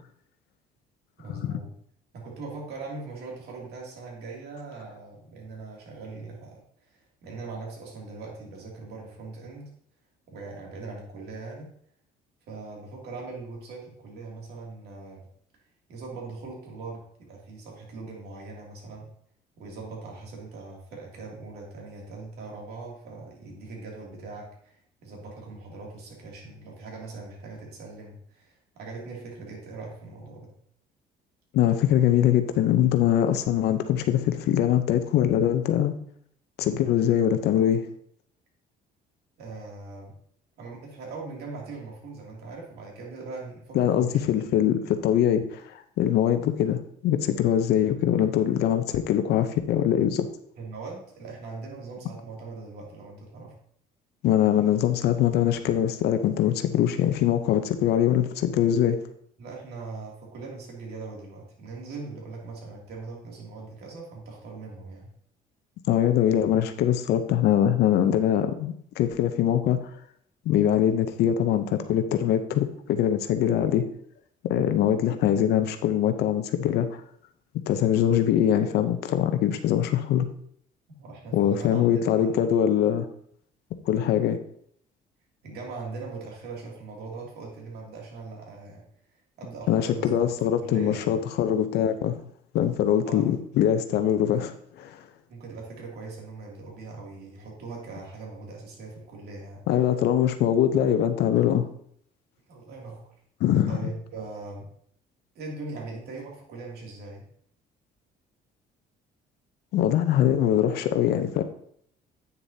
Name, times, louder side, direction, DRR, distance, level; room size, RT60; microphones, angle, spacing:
voice 1, 1.2-1.7 2.1-9.7 10.3-11.7 12.5-15.3 15.9-19.1 19.6-30.5 39.4-40.1 40.6-44.4 50.6-53.5 59.4-65.1 81.0-82.5 85.4-88.9 89.4-90.2 90.6-91.1 93.0-93.3 95.3-99.6 102.5-103.1 103.7-104.7 105.3-107.3, right 3 dB, 70° right, -2 dB, 2.6 m, -40 dB
voice 2, 31.5-35.9 36.6-37.8 43.7-50.3 54.2-59.0 65.9-69.8 70.5-73.8 74.5-77.0 77.7-80.3 81.3-83.0 83.9-84.4 89.7-92.1 92.5-95.0 99.7-101.6 103.4-103.7 109.7-111.4, left 10 dB, 75° left, 8 dB, 0.7 m, -23 dB
8.9 x 6.8 x 2.8 m, 0.65 s
cardioid pair, 110°, 17 cm